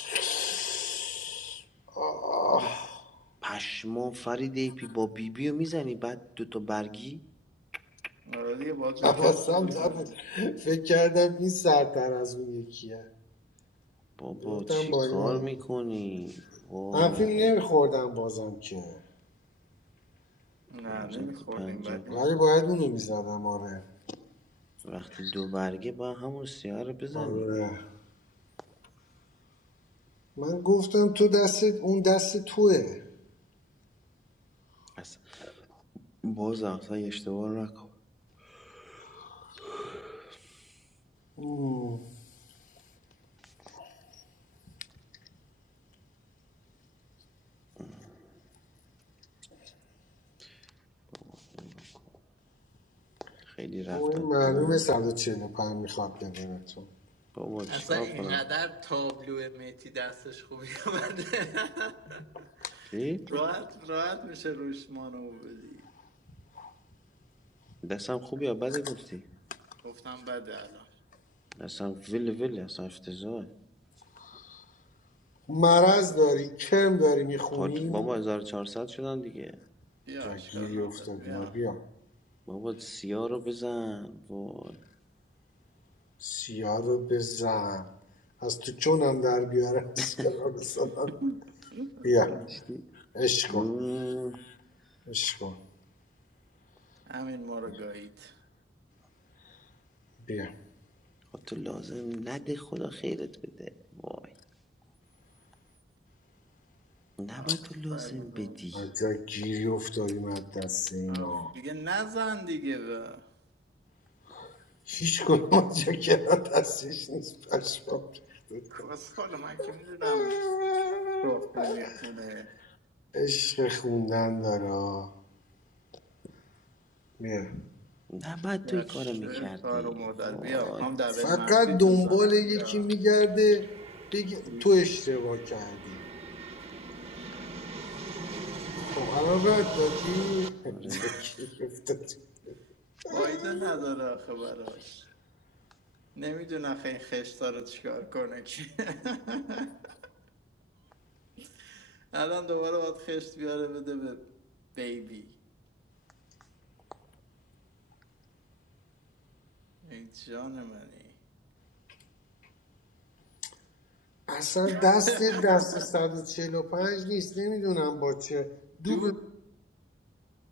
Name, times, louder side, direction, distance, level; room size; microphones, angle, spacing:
voice 1, 0.0-1.6 1.9-3.0 9.0-13.0 14.4-15.4 16.9-19.0 22.1-23.8 25.1-25.4 27.1-27.9 30.4-33.0 39.0-39.5 41.4-42.0 43.7-43.9 53.9-56.9 62.1-62.2 62.6-62.7 66.6-66.7 74.2-74.6 75.5-78.1 80.2-81.8 86.2-87.9 88.4-91.1 92.0-92.3 93.1-93.7 95.1-95.6 100.3-100.5 107.5-107.6 108.7-111.5 114.3-114.5 114.9-118.0 118.5-118.6 119.6-119.7 120.0-122.1 123.1-125.1 127.2-127.6 131.2-133.6 134.1-136.0 138.8-142.0 142.5-142.6 143.0-143.7 164.3-168.5 168.8-169.1, left 2 dB, 45° left, 1.0 m, -27 dB
voice 2, 3.4-7.2 7.7-7.8 14.2-17.5 20.9-21.3 21.5-22.0 24.8-27.5 35.0-35.7 36.2-37.9 38.4-39.2 39.6-40.7 47.8-48.3 50.4-50.6 51.1-52.0 53.5-54.8 57.3-58.4 62.9-63.2 67.8-69.3 71.6-73.5 77.6-79.6 82.5-84.8 90.0-90.3 92.2-92.8 93.5-94.4 101.5-104.2 107.2-108.9 114.3-114.5 128.1-129.9 130.2-130.8 138.9-139.0 140.7-141.1, equal, ahead, 0.7 m, -36 dB
voice 3, 8.3-10.0 20.7-22.3 57.7-63.0 63.3-65.8 69.8-70.9 75.8-76.0 80.1-81.6 90.8-91.4 91.7-92.1 97.1-98.3 107.4-107.6 107.9-108.6 111.1-113.2 118.7-120.4 121.2-122.5 128.6-132.8 134.4-134.7 140.9-141.5 143.1-145.0 146.2-150.0 151.4-154.2 154.8-155.3 159.8-161.1 164.7-165.9 166.8-166.9 168.9-169.1, right 2 dB, 70° right, 1.0 m, -35 dB
sound 1, 133.3-140.5, right 3 dB, 35° right, 1.0 m, -39 dB
23.0 x 19.0 x 6.7 m
head